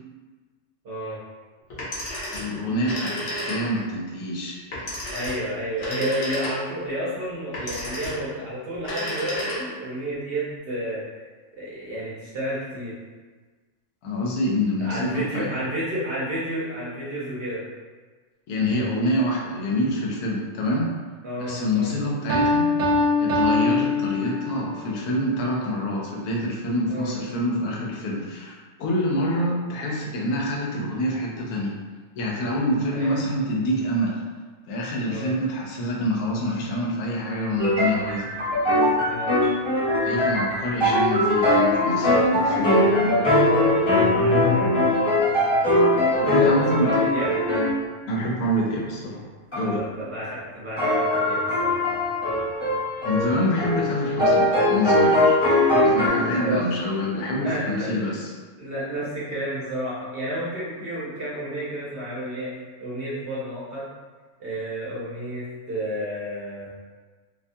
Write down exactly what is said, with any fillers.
آه. الأغنية بتاعة الحكاية وما تنتهيش. أيوه، أيوه، هي هي على طول هي أصلًا يعني هي م على طول لحد دلوقتي الأغنية ديّة آآ يعني بتشتغل كتير. أنا قصدي إن على الموسيقى الفيديو على بتاعتها الفيديو على الفيديو على الفيديوز وكده. يعني هي أغنية واحدة جميل في الفيلم تمام، بس آه، آه. الموسيقى بتاعتها اتغيّرت طريقتها في الفيلم تلات مرّات، في بداية الفيلم وفي نُص آه. الفيلم وفي آخر الفيلم، كل مرّة تحس كإنها خلّت الأغنية في حتّة تانية، يعني في أول الفيلم أيوه. مثلًا تدّيك أمل، في آخر آه. الفيلم تحسّسك إن خلاص ما فيش أمل في أي حاجة وإن الدنيا بايظة. آه. خلّيكم مع عبقري هشام نزيه يعني في موسيقى الفيلم. أنت بتحب عمرو عمرو دياب؟ دياب؟ أنا باحب عمرو دياب الصراحة أنا أوي. ب ب باعشق باعشق عمرو دياب الصراحة. من زمان باحب تامر حسني وأنا صغير، في الأغاني لأ مش أوي، باحبه في لأ، التمثيل لأ، بس. لأ، نفس الكلام بصراحة، يعني أنا ممكن في كام أغنية كده أسمعها له اللي هي أغنية بُعد مؤقت، آآ، أغنية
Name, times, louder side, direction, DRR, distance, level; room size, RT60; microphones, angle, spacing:
voice 1, 0.8-1.2 5.1-11.0 11.5-12.9 14.8-17.6 21.2-21.9 26.9-27.2 32.9-33.2 35.1-35.3 39.1-39.3 43.9-44.8 46.2-47.3 49.6-51.8 56.4-56.6 57.1-58.1 58.6-63.8 64.4-66.7, equal, 50° right, -8 dB, 0.8 m, -31 dB
Telephone, 1.7-3.9 4.7-6.9 7.5-8.3 8.8-9.9, equal, 60° left, 1.0 m, -32 dB
voice 2, 2.3-4.6 14.0-15.5 18.5-20.9 21.4-22.7 23.2-31.8 32.2-34.2 34.7-38.3 40.0-42.9 46.2-47.0 48.1-49.2 49.5-49.8 53.0-55.4 55.8-58.3, left 1 dB, 85° left, -2 dB, 1.1 m, -26 dB
Piano, 22.3-24.8, left 3 dB, 75° right, 1.0 m, -22 dB
sound 1, 37.6-47.8 49.5-49.7 50.8-56.1, left 1 dB, 25° left, 0.9 m, -21 dB
2.7 x 2.2 x 2.6 m, 1.4 s
omnidirectional pair, 1.6 m